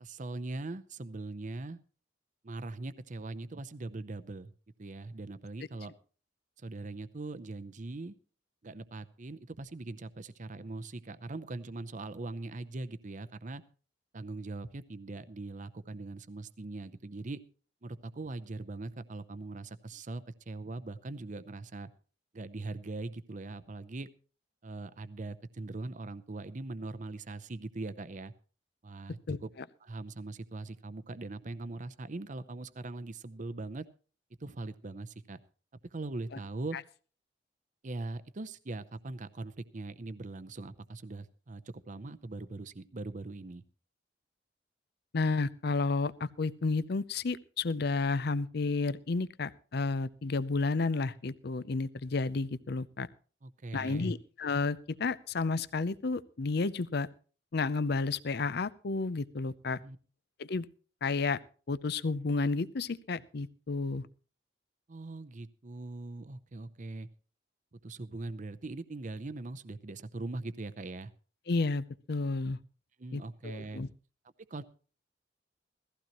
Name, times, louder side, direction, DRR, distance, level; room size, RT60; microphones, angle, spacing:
voice 1, 0.0-1.8 2.4-4.5 4.8-5.9 6.6-8.1 8.6-13.6 14.1-17.4 17.8-21.9 22.3-24.1 24.6-28.3 28.8-29.5 29.8-33.8 34.4-35.4 35.9-36.8 37.8-43.6 53.4-54.1 59.8-60.0 64.9-67.1 67.8-71.1 73.0-73.8 74.5-74.6, right 2 dB, 45° right, 15 dB, 0.7 m, -41 dB
voice 2, 45.1-53.1 53.7-57.1 57.5-59.8 60.4-60.7 61.0-61.4 61.7-64.0 71.5-72.6 73.1-73.9, left 3 dB, 60° left, 17 dB, 0.6 m, -31 dB
16.5 x 15.0 x 3.0 m, 0.38 s
head